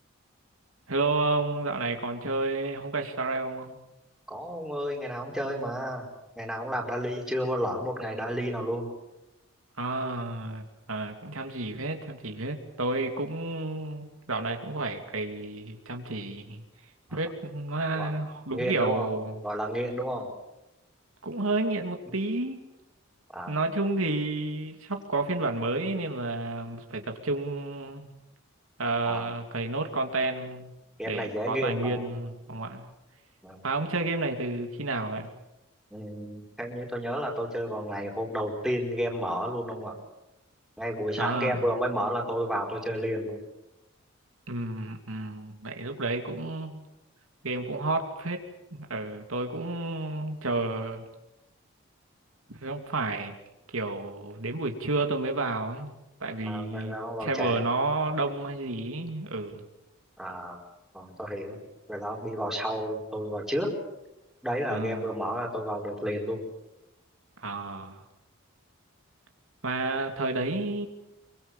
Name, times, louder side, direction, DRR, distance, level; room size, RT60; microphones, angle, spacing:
voice 1, 0.9-3.8 9.8-16.6 17.1-19.4 21.2-22.6 23.5-28.1 28.8-30.7 31.1-32.9 33.6-35.3 41.2-41.7 44.5-46.8 47.4-48.4 48.7-51.0 52.5-53.4 53.7-55.9 56.2-59.6 64.7-65.1 67.4-68.0 69.6-70.9, right 2 dB, 80° right, 4 dB, 2.9 m, -31 dB
voice 2, 4.3-6.0 6.4-8.9 17.1-17.2 17.9-18.1 18.5-19.1 19.4-20.3 23.3-23.6 29.1-29.3 31.0-32.1 33.4-33.7 35.9-40.0 40.8-43.4 56.4-57.6 60.2-60.6 60.9-61.6 61.9-63.7 64.4-66.4, equal, ahead, -1 dB, 4.8 m, -31 dB
26.0 x 23.5 x 7.5 m, 0.92 s
head